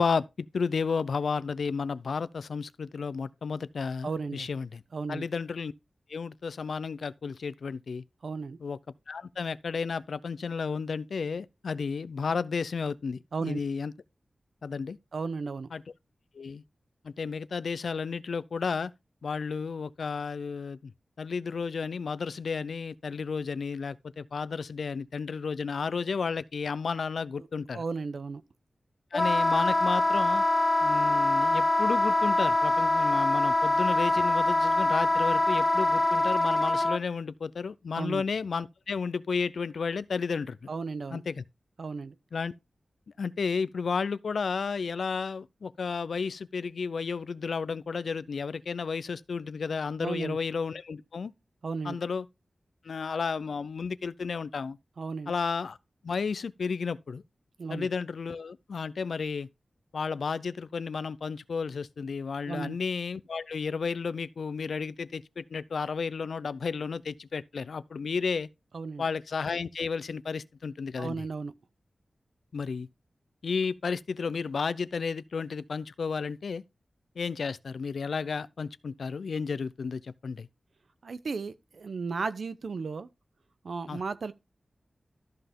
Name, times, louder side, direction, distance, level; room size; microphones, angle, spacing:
voice 1, 0.0-4.8 5.1-5.7 6.1-8.0 8.6-8.8 9.1-13.9 14.6-15.0 15.7-15.8 16.3-16.6 17.0-18.9 19.2-20.9 21.2-27.8 29.1-30.4 30.8-40.7 41.1-41.4 42.3-42.5 43.2-51.3 51.8-52.3 52.8-54.8 55.3-55.8 56.0-57.2 57.7-59.5 59.9-68.5 69.0-71.2 72.5-72.9 73.4-76.6 77.2-80.5 83.9-84.0, left 5 dB, 85° left, 0.5 m, -32 dB
voice 2, 4.0-4.5 4.9-5.3 8.2-8.6 13.3-13.6 15.1-15.7 27.4-27.5 27.7-28.4 38.0-38.2 40.7-41.2 41.8-42.1 50.0-50.4 51.6-52.0 55.0-55.3 57.6-57.9 62.5-62.8 68.7-69.0 71.0-71.5 81.0-83.1 83.6-84.3, right 4 dB, 75° right, 0.8 m, -34 dB
Wind instrument woodwind instrument, 29.1-37.0, left 2 dB, 25° left, 0.5 m, -24 dB
13.5 x 5.6 x 3.6 m
wide cardioid pair, 85°, 0 cm